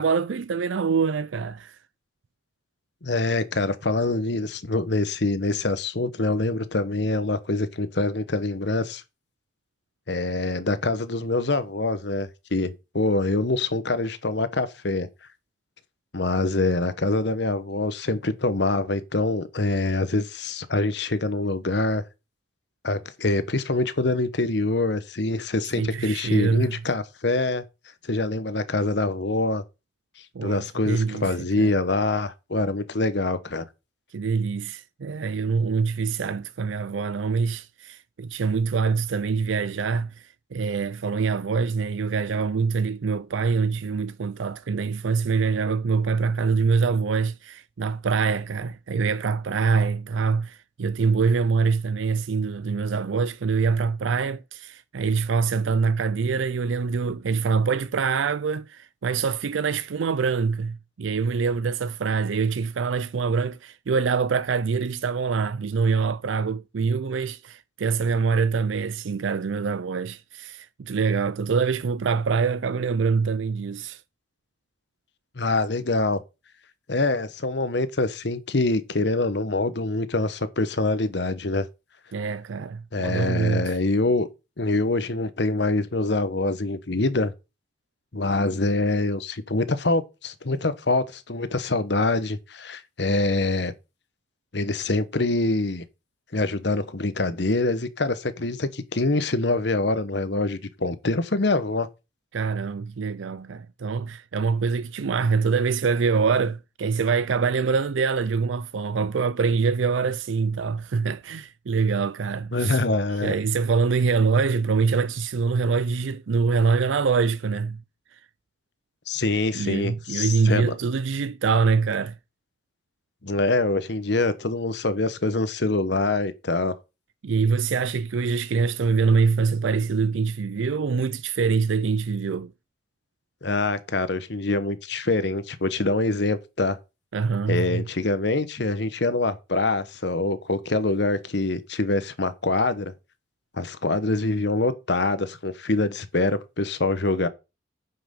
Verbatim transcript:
bola com ele também na rua, né, cara? É, cara, falando nisso, no- nesse, nesse assunto, né, eu lembro também, é uma coisa que me traz muita lembrança, é da casa dos meus avós, né? Que, pô, eu não sou um cara de tomar café, mas é, na casa da minha avó eu sempre tomava. Então, é, às vezes a gente chega num lugar, a- é, principalmente quando é no interior, assim, você sente Sente o aquele cheiro, cheirinho de né? café, você já lembra da casa da avó, Pô, das que coisas que delícia, fazia cara. lá. Pô, era muito legal, cara. Que delícia. É, eu não, não tive esse hábito com a minha avó, não, mas eu tinha muito hábito também de viajar. É, falou em avós, né? E eu viajava muito ali com meu pai. Eu não tive muito contato com ele na infância, mas viajava com meu pai para casa dos meus avós, na praia, cara. Aí eu ia pra praia e tal. E eu tenho boas memórias também, assim, do- dos meus avós. Quando eu ia pra praia, aí eles ficavam sentados na cadeira e eu lembro de eu, eles falavam, pode ir pra água, mas só fica na espuma branca. E aí eu me lembro dessa frase. Aí eu tinha que ficar lá na espuma branca e olhava para a cadeira, eles estavam lá. Eles não iam lá para água comigo, mas tem essa memória também, assim, cara, dos meus avós. Muito legal. Então toda vez que eu vou para a praia, eu acabo lembrando também disso. Ah, legal. É, são momentos assim que, querendo ou não, moldam muito a nossa personalidade, né? É, cara, rodou muito. É, eu, eu hoje não tenho mais meus avós em vida, mas é, eu sinto muita falta, sinto muita falta, sinto muita saudade. É, eles sempre me ajudaram com brincadeiras. E, cara, você acredita que quem me ensinou a ver a hora no relógio de ponteiro foi minha avó? Caramba, que legal, cara. Então, é uma coisa que te marca. Toda vez que você vai ver a hora, que aí você vai acabar lembrando dela de alguma forma. Fala, pô, eu aprendi a ver a hora assim e tal. Que legal, cara. E aí, você falando em relógio, provavelmente ela te ensinou no relógio, digi- no relógio analógico, né? Sim, E, sim. e hoje em dia é tudo digital, né, cara? É, hoje em dia todo mundo só vê as coisas no celular e tal. E aí você acha que hoje as crianças estão vivendo uma infância parecida com a que a gente viveu ou muito diferente da que a gente viveu? Ah, cara, hoje em dia é muito diferente. Vou te dar um exemplo, tá? É, Aham. antigamente a gente ia numa praça ou qualquer lugar que tivesse uma quadra, as quadras viviam lotadas, com fila de espera para o pessoal jogar.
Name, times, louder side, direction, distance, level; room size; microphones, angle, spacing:
voice 1, 0.0-1.8 25.7-26.8 30.3-31.7 34.1-40.2 40.5-74.0 82.1-83.7 102.3-112.8 113.2-117.8 119.5-122.2 127.2-132.5 137.1-137.8, right 5 dB, 80° right, 0.4 m, -24 dB
voice 2, 3.0-9.0 10.1-15.1 16.1-22.0 22.8-27.6 28.0-29.6 30.4-33.6 75.4-76.2 76.9-81.7 82.9-84.3 84.6-87.3 88.1-93.7 94.5-95.8 96.3-101.9 112.5-113.4 119.1-120.7 123.2-126.7 133.4-136.8 137.5-142.9 143.5-147.3, left 2 dB, 65° left, 1.0 m, -25 dB
9.6 x 6.0 x 5.2 m
head